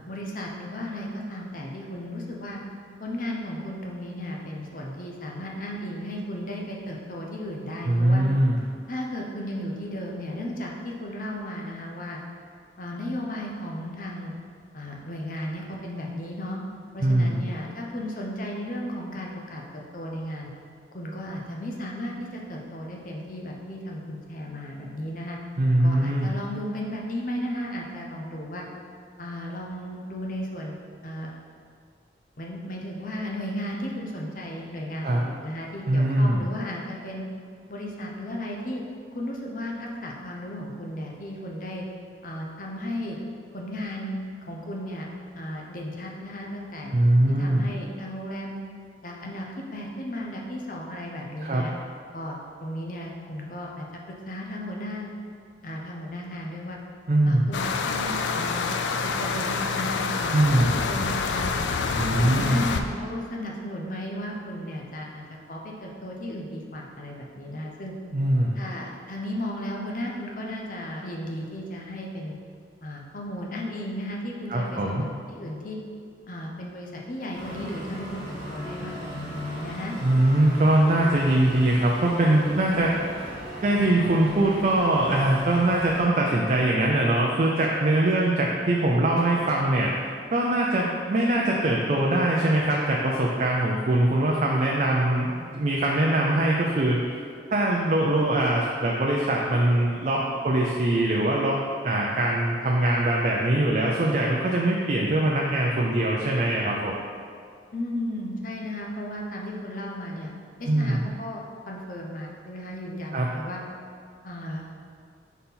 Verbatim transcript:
บริษัทหรือว่าอะไรก็ตามแต่ที่คุณรู้สึกว่าผลงานของคุณตรงนี้เนี่ยเป็นส่วนที่สามารถอ้างอิงให้คุณได้ไปเติบโตที่อื่นได้อืเพราะว่ามถ้าเกิดคุณยังอยู่ที่เดิมเนี่ยเนื่องจากที่คุณเล่ามานะคะว่าอ่านโยบายของทางอ่าหน่วยงานเนี่ยเขาเป็นแบบนี้เนาะเพราะอืฉะนั้นเนี่ยมถ้าคุณสนใจในเรื่องของการโอกาสเติบโตในงานคุณก็อาจจะไม่สามารถที่จะเติบโตได้เต็มที่แบบที่ทางคุณแชร์มาแบบนี้นะคะอืก็อาจจะลองมดูเป็นแบบนี้ไหมนะคะอาจจะลองดูว่าอ่าลองดูในส่วนอ่า เหมือนหมายถึงว่าหน่วยงานที่คุณสนใจหน่วยงานครับอื่นนะคะที่อืเกี่ยวข้อมงหรือว่าอาจจะเป็นบริษัทหรืออะไรที่คุณรู้สึกว่าทักษะความรู้ของคุณเนี่ยที่คุณได้อ่าทำให้ผลงานของคุณเนี่ยอ่าเด่นชัดนะคะตั้งแต่อืที่มทำให้ทางโรงแรมจากอันดับที่แปดขึ้นมาอันดับที่สองอะไรแบบนี้ครับนะก็ตรงนี้เนี่ยคุณก็อาจจะปรึกษาทางหัวหน้าอ่าทางหัวหน้างานด้วยว่าอืมอ่าคุณมีทักษะอะไรที่จะเป็นที่มาให้กับอืมคนงานนะคะ อืหัวหน้างานมเขาสนับสนุนไหมว่าคุณเนี่ยจะอาจจะขอไปเติบโตที่อื่นดีกว่าอะไรแบบนี้นะซึ่งอืมถ้าทางนี้มองแล้วหัวหน้าคุณก็น่าจะยินดีที่จะให้เป็นอ่าข้อมูลอ้างอิงนะคะที่คุณจะไปสครับผมมัครที่อื่นที่อ่าเป็นบริษัทที่ใหญ่กว่านี้หรือทำให้คุณเติบโตได้มากกว่านี้อย่างนี้นะคะอืมก็น่าจะยินดีครับก็เป็นน่าจะได้ยินคุณพูดก็อ่าก็น่าจะต้องตัดสินใจอย่างนั้นแหละเนาะคือจากเนื้อเรื่องจากที่ผมเล่าให้ฟังเนี่ยก็น่าจะไม่น่าจะเติบโตได้ใช่ไหมครับจากประสบการณ์ของคุณคุณว่าคำแนะนำมีคำแนะนำให้ก็คือถ้าโลโลอ่าแบบบริษัทมันล็อก policy หรือว่าล็อกอ่าการทำงานแบบแบบนี้อยู่แล้วส่วนใหญ่มันก็จะไม่เปลี่ยนเพื่อพนักงานคนเดียวใช่ไหมอะครับผมอืมใช่นะคะเพราะว่าตามที่คุณเล่ามาเนี่ย อืม เอช อาร์ เขาก็คอนเฟิร์มมาใช่ไหมคะยืนยันครับมาว่าอ่า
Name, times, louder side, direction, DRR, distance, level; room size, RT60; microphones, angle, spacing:
voice 1, 0.1-2.6 3.0-8.2 8.9-12.2 12.8-14.3 14.7-16.6 16.9-20.5 20.9-25.4 25.8-28.6 29.2-30.8 31.0-31.3 32.4-37.2 37.7-38.8 39.1-41.8 42.2-43.2 43.5-45.1 45.3-47.0 47.4-48.6 49.0-49.5 49.7-51.7 52.1-53.9 54.3-55.1 55.6-56.8 57.2-58.6 59.0-61.6 62.2-65.2 65.5-67.9 68.6-72.4 72.8-75.0 75.3-75.8 76.3-80.0 107.7-110.3 110.6-111.4 111.7-113.6 114.2-114.7, left 1 dB, 50° left, -1 dB, 0.7 m, -34 dB
voice 2, 7.9-8.6 17.0-17.4 25.6-26.3 35.0-35.2 35.9-36.4 46.9-47.7 51.4-51.6 57.1-57.4 60.3-60.8 62.0-62.6 68.1-68.6 74.5-75.0 80.0-82.9 83.6-89.9 90.3-97.0 97.5-101.6 101.8-106.9 110.7-111.0 113.1-113.3, right 1 dB, 45° right, -2 dB, 0.4 m, -22 dB
sound 1, 57.5-62.8, left 5 dB, 90° left, 0.4 m, -27 dB
sound 2, 77.3-86.0, equal, 25° left, 1.4 m, -38 dB
4.3 x 4.1 x 5.5 m, 2.2 s
head